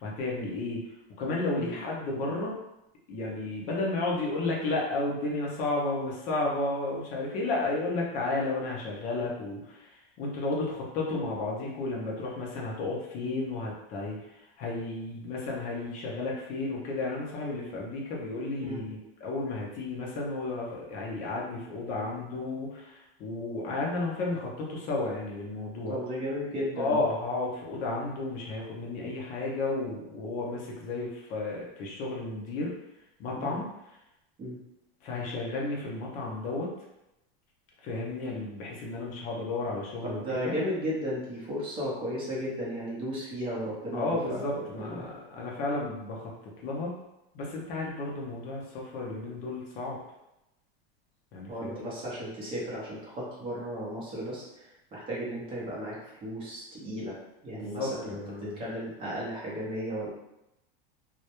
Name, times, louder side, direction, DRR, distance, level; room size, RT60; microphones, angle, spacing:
voice 1, 0.0-0.8 1.2-2.5 3.1-26.0 26.8-32.7 33.2-33.7 35.0-36.8 37.8-40.6 43.9-47.0 47.3-50.0 51.3-51.9 57.5-58.6, left 2 dB, 30° left, -2 dB, 0.4 m, -33 dB
voice 2, 25.9-27.0 33.3-33.6 34.4-34.6 40.2-45.1 51.5-57.2 57.4-60.1, equal, 20° right, -6 dB, 0.6 m, -35 dB
2.1 x 2.0 x 2.8 m, 0.88 s
supercardioid pair, 160°, 30 cm